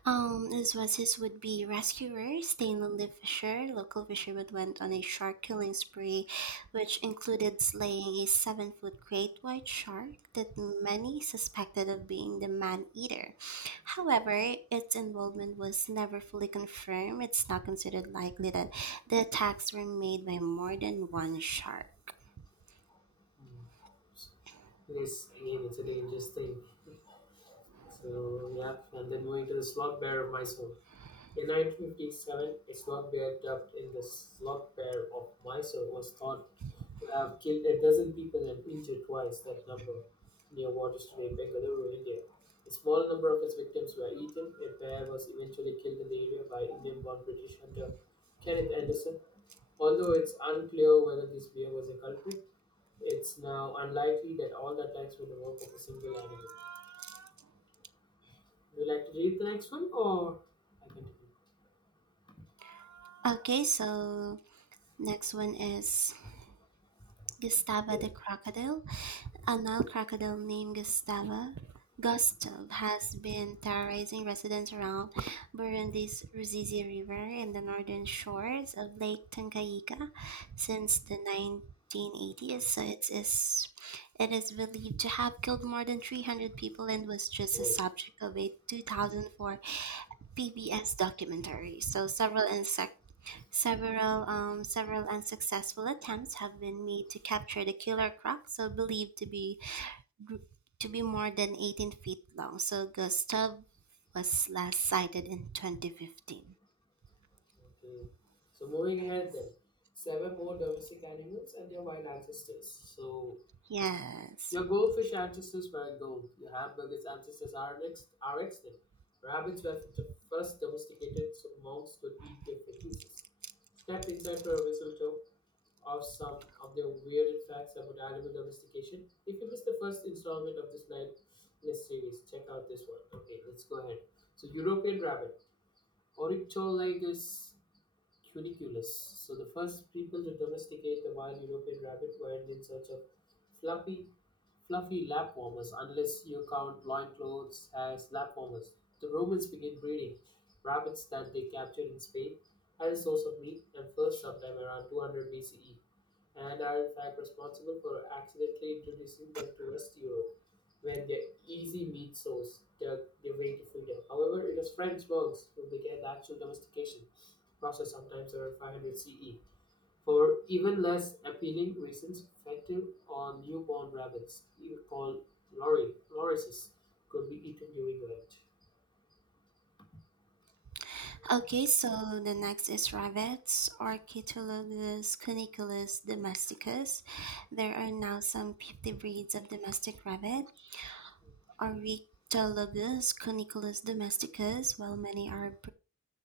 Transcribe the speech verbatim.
Um, as Wes's would be rescuer, Stanley Fisher. Local fishermen went on a shark killing spree, which included slaying a seven foot great white shark that many suspected of being the man eater. However, its involvement was never fully confirmed. It's not considered likely that the attacks were made by more than one shark. It is again, it's a dangerous thing. So yeah, and then moving to the sloth bear of Mysore. In nineteen fifty-seven, a sloth bear dubbed in the sloth bear of Mysore was thought to have killed a dozen people and injured twice that number near what is today Bengaluru, India. A small number of its victims were eaten. A bear was eventually killed in the area by Indian-born British hunter Kenneth Anderson. Although it's unclear whether this bear was a culprit, it's now unlikely that all the attacks were the work of a single animal. Would you like to read the next one or I continue? Okay, so next one is Gustava the crocodile. A Nile crocodile named Gustava Gustav has been terrorizing residents around Burundi's Ruzizi River in the northern shores of Lake Tanganyika since the nineteen eighties. So it is it is believed to have killed more than three hundred people and was just a subject of a two thousand four P B S documentary. So several insect Several um, several unsuccessful attempts have been made to capture the killer croc, so believed to be to be more than eighteen feet long. So Gustav was last sighted in twenty fifteen. Okay. So moving ahead then. Seven more domestic animals and their wild ancestors. So Yes. your goldfish ancestors were gold. Your hamburger's ancestors are next are extinct. Rabbits were the first domesticated, so monks could eat their fetuses. Step inside for a whistle tour of some of the weird facts about animal domestication. If you missed the first installment of this night list series, check out this one. Okay, let's go ahead. So European rabbit. Oryctolagus cuniculus. So the first people to domesticate the wild European rabbit were in search of fluffy, fluffy lap warmers. Unless you count loincloths as lap warmers, the Romans began breeding rabbits that they captured in Spain as a source of meat, and first sometime around two hundred B C E, and are in fact responsible for accidentally introducing them to West Europe when their easy meat source dug their way to freedom. However, it was French monks who began the actual domestication process sometimes around five hundred C E. For even less appealing reasons, fective or newborn rabbits, even called lori, lorises, could be eaten during Lent. Okay, so the next is rabbits, Orchitologus cuniculus domesticus. There are now some fifty breeds of domestic rabbit, Ornithologus cuniculus domesticus, while many are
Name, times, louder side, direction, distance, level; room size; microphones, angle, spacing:
voice 1, 0.0-21.9 24.5-24.7 27.7-28.0 30.9-31.4 36.6-36.7 44.9-45.0 56.1-57.3 62.6-64.6 65.0-66.5 67.4-71.7 72.0-81.6 81.9-90.1 90.4-92.9 93.2-100.4 100.8-103.6 104.1-106.5 113.7-114.5 121.1-121.2 122.2-122.3 123.4-123.5 159.3-159.4 180.7-191.2 191.6-192.0 192.3-195.7, right 6 dB, 75° right, 0.8 m, -35 dB
voice 2, 24.9-26.6 26.9-27.2 27.4-30.7 31.4-36.4 36.9-40.0 40.5-42.2 42.7-47.9 48.4-49.2 49.8-52.4 53.0-56.5 58.7-60.4 60.8-61.1 67.9-68.0 87.5-87.7 107.8-108.1 108.6-109.5 110.0-113.3 114.5-118.7 119.2-120.1 120.3-122.9 123.9-125.2 125.8-131.1 131.6-134.0 134.4-135.3 136.2-137.5 138.3-143.0 143.6-144.1 144.7-148.6 149.0-150.1 150.6-152.3 152.8-155.7 156.4-160.3 160.8-167.0 167.6-169.3 170.1-175.2 175.5-176.7 177.1-178.2, left 2 dB, 15° left, 3.3 m, -36 dB
11.0 x 7.4 x 4.4 m
wide cardioid pair, 75°, 29 cm